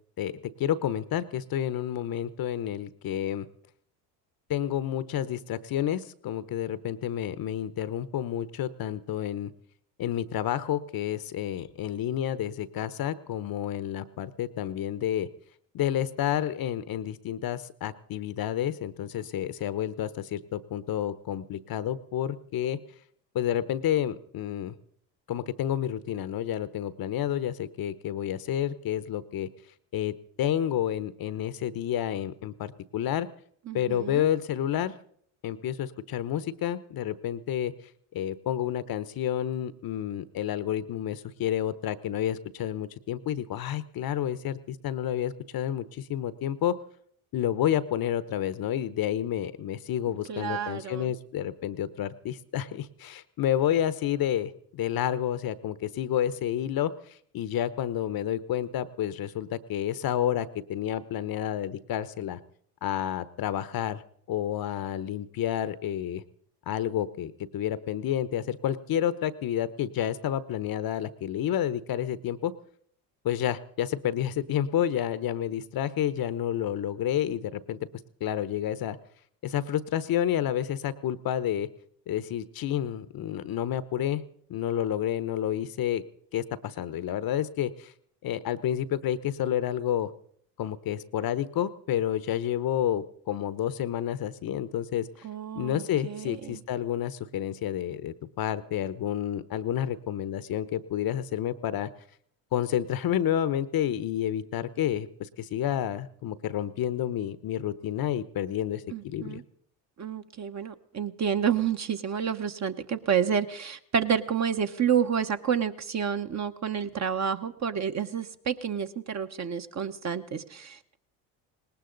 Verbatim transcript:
Te te quiero comentar que estoy en un momento en el que tengo muchas distracciones, como que de repente me me interrumpo mucho, tanto en en mi trabajo, que es, eh, en línea desde casa, como en la parte también de del estar en en distintas actividades. Entonces, se se ha vuelto hasta cierto punto complicado porque, pues, de repente, mm, como que tengo mi rutina, ¿no? Ya lo tengo planeado, ya sé qué qué voy a hacer, qué es lo que, eh, tengo en en ese día en en particular, pero Ujú, veo el celular, empiezo a escuchar música, de repente, eh, pongo una canción, mm, el algoritmo me sugiere otra que no había escuchado en mucho tiempo y digo: "Ay, claro, ese artista no lo había escuchado en muchísimo tiempo, lo voy a poner otra vez", ¿no? Y de ahí me me sigo buscando claro. canciones, de repente otro artista, y me voy así de de largo, o sea, como que sigo ese hilo, y ya cuando me doy cuenta, pues resulta que esa hora que tenía planeada dedicársela a trabajar o a limpiar, eh, algo que que tuviera pendiente, hacer cualquier otra actividad que ya estaba planeada, a la que le iba a dedicar ese tiempo, pues ya, ya se perdió ese tiempo, ya ya me distraje, ya no lo logré y de repente, pues claro, llega esa esa frustración y a la vez esa culpa de de decir: "Chin, no no me apuré, no lo logré, no lo hice, ¿qué está pasando?". Y la verdad es que, eh, al principio creí que solo era algo como que esporádico, pero ya llevo como dos semanas así. Entonces, no sé si Okey. exista alguna sugerencia de de tu parte, algún alguna recomendación que pudieras hacerme para concentrarme nuevamente y evitar que, pues, que siga como que rompiendo mi mi rutina y perdiendo ese equilibrio. Ujú. Mm, okey, bueno, entiendo muchísimo lo frustrante que puede ser perder como ese flujo, esa conexión, ¿no?, con el trabajo por e esas pequeñas interrupciones constantes.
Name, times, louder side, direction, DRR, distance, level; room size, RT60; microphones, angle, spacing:
voice 1, 0.6-3.5 4.5-9.5 10.0-15.3 15.7-22.8 23.3-24.7 25.3-29.5 29.9-33.3 33.7-34.9 35.4-37.7 38.1-46.7 47.3-56.9 57.3-62.4 62.8-64.0 64.3-66.2 66.7-72.5 73.2-77.8 78.2-79.0 79.4-81.7 82.1-84.2 84.5-86.0 86.3-87.9 88.2-90.1 90.6-95.3 95.5-101.9 102.5-109.4, left 10 dB, 45° left, 15 dB, 0.9 m, -30 dB
voice 2, 33.7-34.3 50.3-51.1 95.2-96.6 108.9-109.4 110.0-121.0, right 7 dB, 35° right, 8 dB, 1.2 m, -29 dB
19.0 x 18.5 x 3.9 m, 0.63 s
hypercardioid pair, 70°, 50 cm